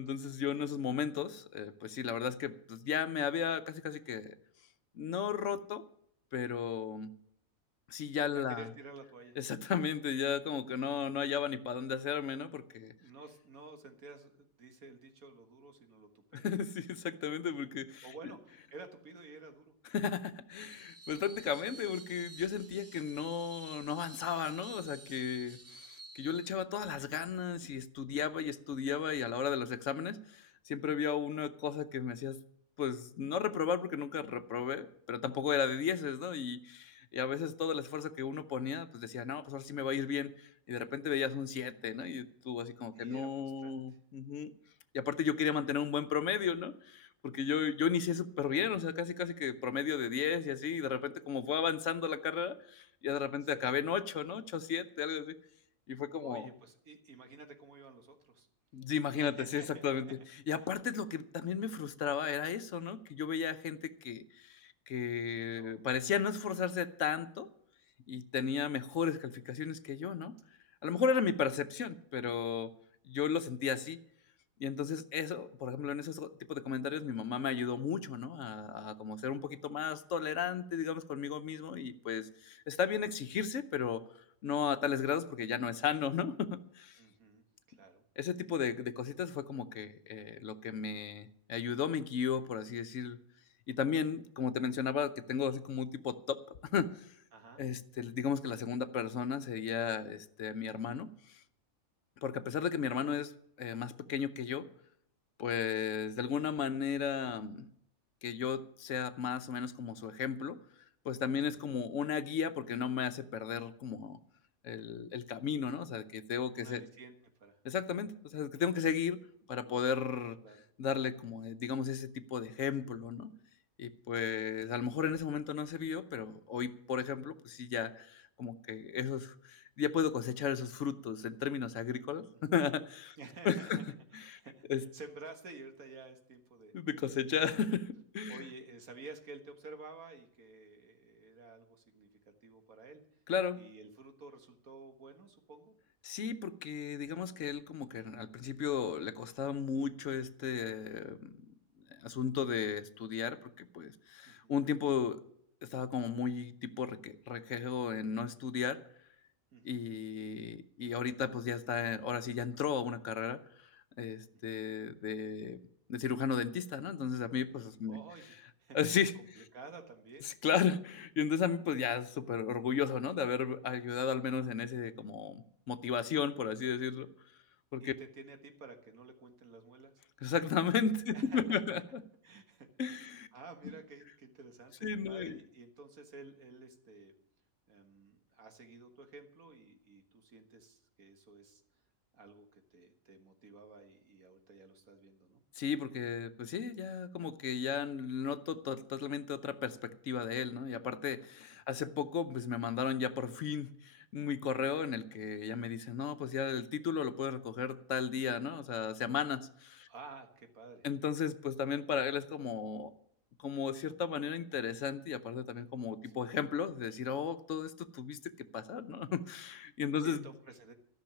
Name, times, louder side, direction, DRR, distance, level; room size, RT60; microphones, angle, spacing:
voice 1, 0.0-4.3 4.9-5.8 6.3-7.1 7.9-8.6 9.4-12.9 16.3-18.1 19.9-32.4 32.8-44.5 44.9-55.3 55.9-56.5 58.7-60.1 60.5-67.5 68.1-70.3 70.8-72.7 73.0-74.0 74.6-84.0 84.4-87.0 88.2-93.2 93.7-96.4 96.7-97.1 97.6-101.4 102.2-103.3 103.6-104.7 105.4-107.7 108.2-110.6 111.0-114.2 114.6-116.8 117.6-119.2 119.5-120.4 120.8-123.3 123.8-133.2 133.4-133.8 134.1-134.4 134.7-134.8 136.7-138.4 143.3-143.6 146.0-151.4 151.9-155.2 155.6-158.8 159.6-163.4 164.0-165.6 165.9-168.0 168.7-169.1 170.3-177.1 177.7-177.9 180.2-181.8 182.8-183.3 183.6-183.7 184.8-185.4 195.6-209.9 210.8-212.9 213.4-220.2, left 7 dB, 65° left, 12 dB, 1.0 m, -35 dB
voice 2, 8.3-9.4 10.9-11.1 13.0-14.3 14.6-16.5 18.0-19.7 25.5-25.6 42.9-44.0 47.4-47.8 51.5-51.7 56.2-58.5 59.2-59.9 60.5-60.7 65.5-65.7 70.9-71.2 87.0-88.0 97.3-97.6 105.6-105.7 111.5-111.7 116.5-117.6 118.7-118.9 119.6-119.8 120.4-120.6 124.2-124.4 132.3-132.6 133.2-133.8 134.1-137.2 137.4-137.5 138.3-142.1 142.4-143.0 143.6-145.7 154.2-154.6 159.5-159.9 164.3-164.4 167.9-168.3 168.6-168.8 169.2-170.3 177.8-179.9 181.1-181.6 182.2-187.1 187.7-191.6 192.1-195.4 209.9-210.9 216.0-216.4 220.0-220.7, right 3 dB, 90° right, 6 dB, 2.0 m, -52 dB
Screech, 20.5-26.6, right 3 dB, 15° right, 0.5 m, -52 dB
13.5 x 6.3 x 9.9 m, 0.72 s
omnidirectional pair, 1.4 m